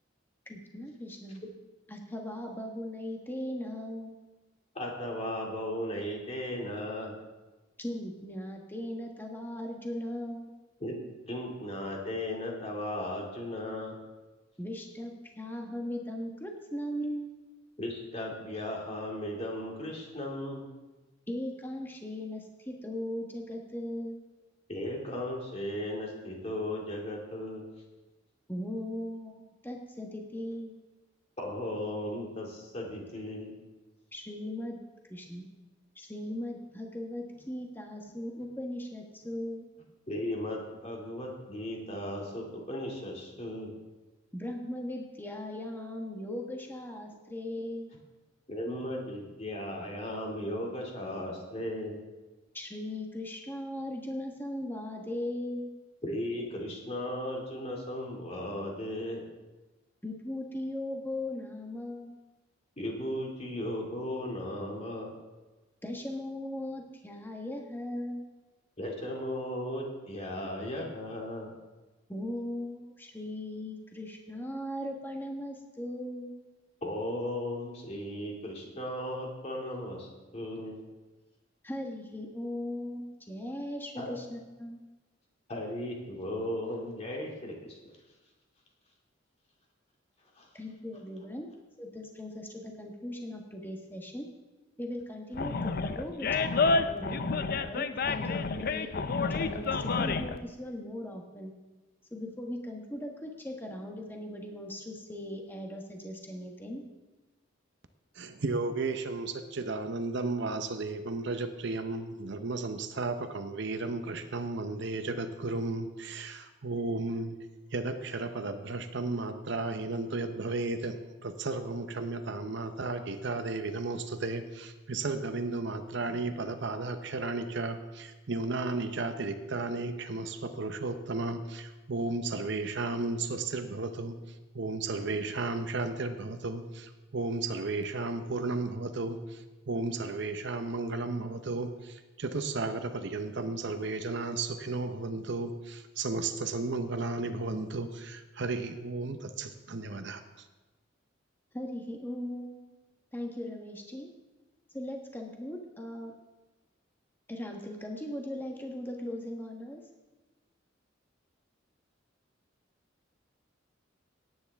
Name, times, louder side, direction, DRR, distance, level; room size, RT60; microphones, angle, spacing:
voice 1, 0.5-1.4 1.9-4.1 7.8-10.5 14.6-17.3 21.3-24.2 28.5-30.7 34.1-34.8 35.1-35.5 35.9-39.6 44.3-47.9 52.5-55.7 60.0-62.2 65.8-68.3 72.1-76.3 81.6-84.8 90.5-91.5 91.8-94.3 94.8-98.9 99.2-101.5 102.1-106.8 151.5-152.7 153.1-154.1 154.7-156.1 157.3-159.8, left 1 dB, 10° left, 1 dB, 1.2 m, -38 dB
voice 2, 4.7-7.2 10.8-11.0 11.3-13.9 17.8-20.6 24.7-27.7 31.4-33.5 40.1-43.7 48.5-52.0 56.0-59.3 62.8-65.1 68.8-71.5 76.8-80.8 84.0-84.1 85.5-87.8 90.4-90.5, left 1 dB, 35° left, -1 dB, 2.3 m, -36 dB
Animal, 95.3-100.4, left 4 dB, 50° left, 0.5 m, -29 dB
voice 3, 108.1-117.4 117.7-134.2 134.5-150.5, right 3 dB, 60° right, 8 dB, 0.8 m, -34 dB
17.0 x 9.5 x 3.5 m, 1.2 s
head